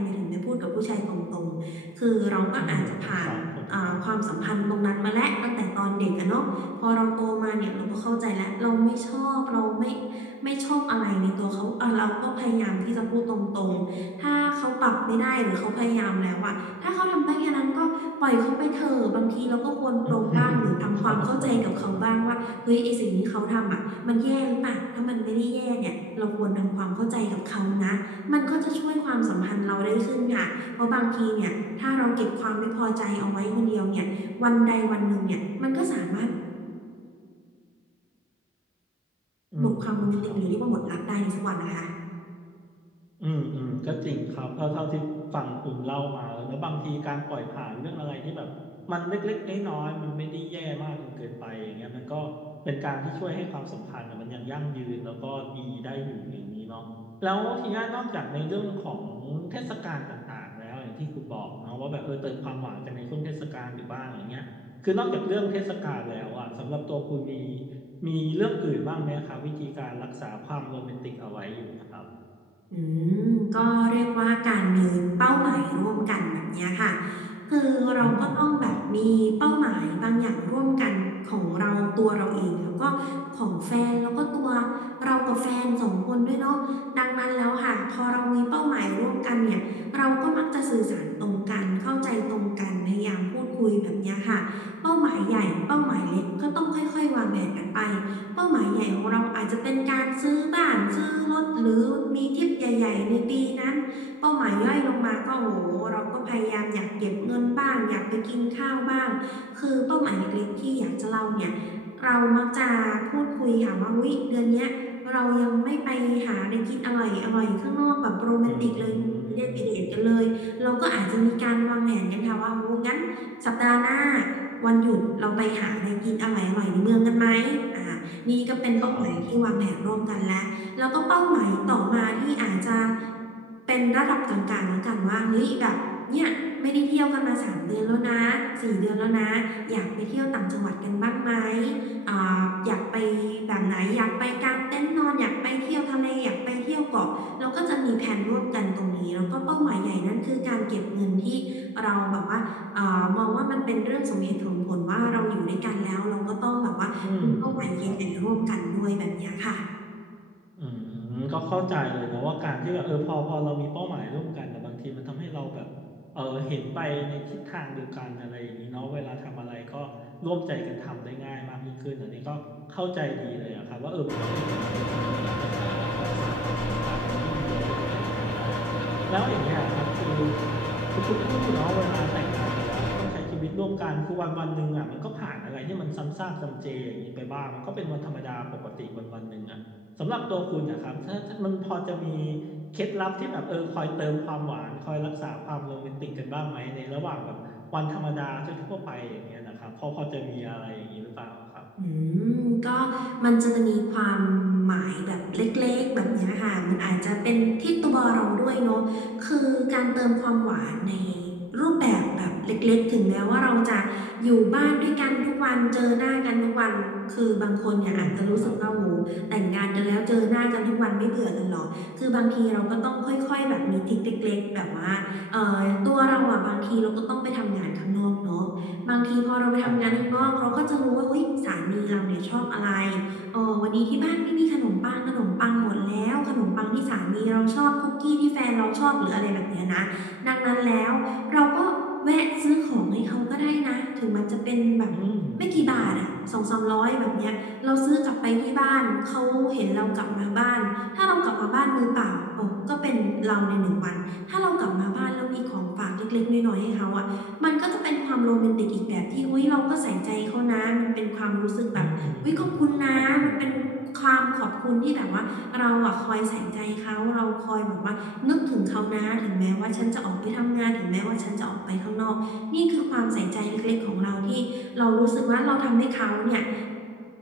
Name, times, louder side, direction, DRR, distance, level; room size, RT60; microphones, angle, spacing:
voice 1, 0.0-3.4 3.7-31.5 31.8-36.4 39.6-41.9 72.7-119.0 119.3-124.2 124.6-133.1 133.7-135.8 136.1-159.6 201.8-241.7 242.0-244.9 245.4-261.9 262.2-263.6 263.9-276.7, right 1 dB, 80° right, 1 dB, 1.4 m, -25 dB
voice 2, 2.6-3.8 20.0-20.8 21.1-21.7 39.5-40.4 43.2-45.0 45.3-48.5 48.9-52.3 52.6-56.8 57.2-64.4 64.8-67.6 68.0-72.0 78.0-78.8 118.4-119.8 128.8-129.1 157.0-158.0 160.6-165.6 166.1-169.9 170.2-172.4 172.7-178.6 179.1-180.4 180.9-188.5 188.8-189.6 190.0-192.4 192.7-201.6 217.9-218.6 229.6-230.6 244.9-245.5 245.8-246.0 261.7-262.4 262.9-263.5, equal, 10° right, 1 dB, 1.0 m, -32 dB
sound 1, 174.1-183.0, equal, 15° left, 2.2 m, -29 dB
19.5 x 7.1 x 3.0 m, 2.3 s
head